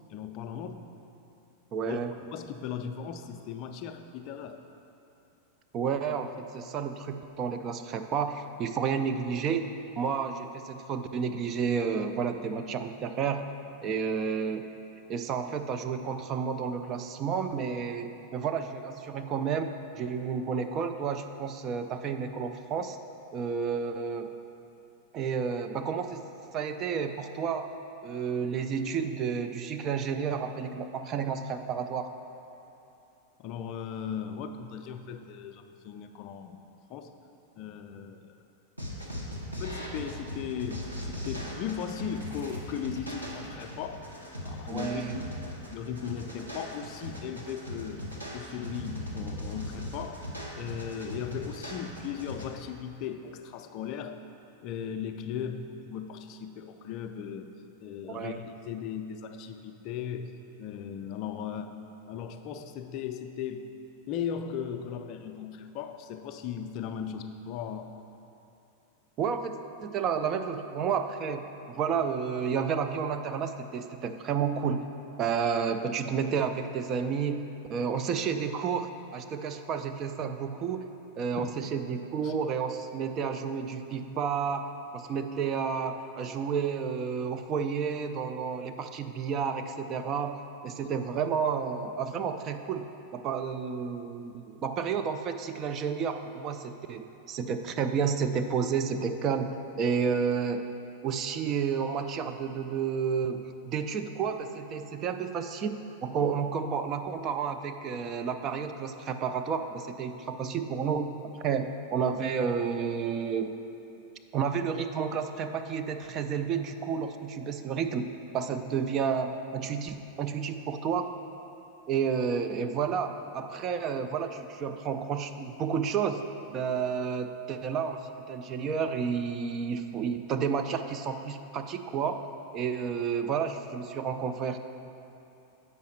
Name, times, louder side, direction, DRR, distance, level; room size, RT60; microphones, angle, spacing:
voice 1, 0.1-0.8 1.9-2.0 2.3-4.6 33.4-36.6 36.9-37.1 37.6-38.4 39.3-44.1 44.4-45.4 45.7-50.2 50.6-54.2 54.6-57.5 57.8-61.7 62.1-63.7 64.1-67.9 81.4-81.5 82.2-82.3, left 8 dB, 40° left, 8 dB, 0.4 m, -37 dB
voice 2, 1.7-2.1 5.7-9.7 10.0-13.4 13.8-14.7 15.1-19.7 20.0-23.0 23.3-24.3 25.1-26.2 26.5-27.7 28.0-32.1 44.7-45.2 58.1-58.4 69.2-74.9 75.2-77.4 77.7-80.8 81.2-90.4 90.6-100.6 101.0-111.1 111.4-113.5 114.3-121.1 121.9-126.2 126.5-132.2 132.5-134.6, right 6 dB, 35° right, 7 dB, 0.4 m, -31 dB
sound 1, 38.8-52.5, equal, 90° right, 1.0 m, -39 dB
8.1 x 5.5 x 4.3 m, 2.9 s
figure-of-eight pair, 90°, 0 cm